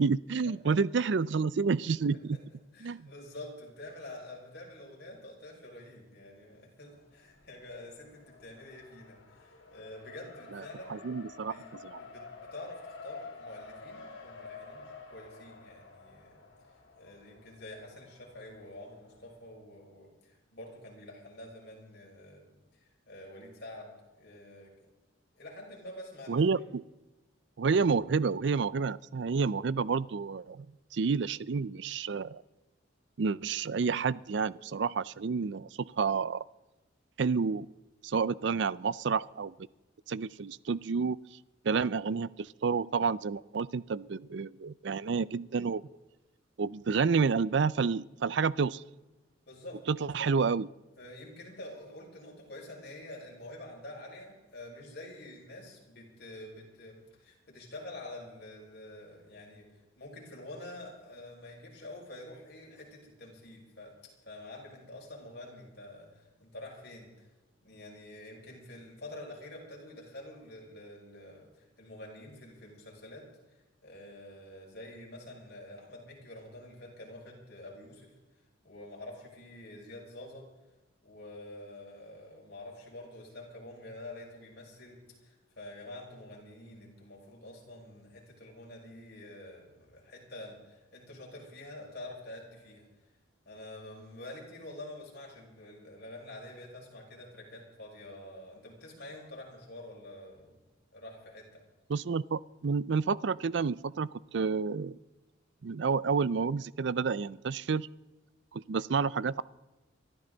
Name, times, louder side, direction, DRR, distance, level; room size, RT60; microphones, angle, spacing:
voice 1, 0.0-2.4 2.8-3.1 10.5-10.6 10.9-11.5 11.9-12.0 26.3-26.8 27.6-30.7 30.9-32.4 33.2-36.4 37.2-37.7 38.0-39.5 40.1-41.2 41.6-45.8 46.6-48.8 49.9-50.7 101.9-105.0 105.6-107.9 108.5-109.4, right 5 dB, 60° right, 20 dB, 0.4 m, -29 dB
voice 2, 2.7-11.0 11.5-11.7 12.0-16.4 17.0-22.6 23.1-24.9 25.3-26.5 49.4-50.3 51.0-59.7 60.0-64.0 64.2-67.3 67.6-73.6 73.8-78.2 78.6-80.4 81.0-92.9 93.5-100.5 100.9-101.6, left 1 dB, 55° left, -2 dB, 5.8 m, -47 dB
Race car auto racing, 6.9-19.5, left 4 dB, 75° left, 3.1 m, -50 dB
23.5 x 14.0 x 4.0 m, 1.1 s
head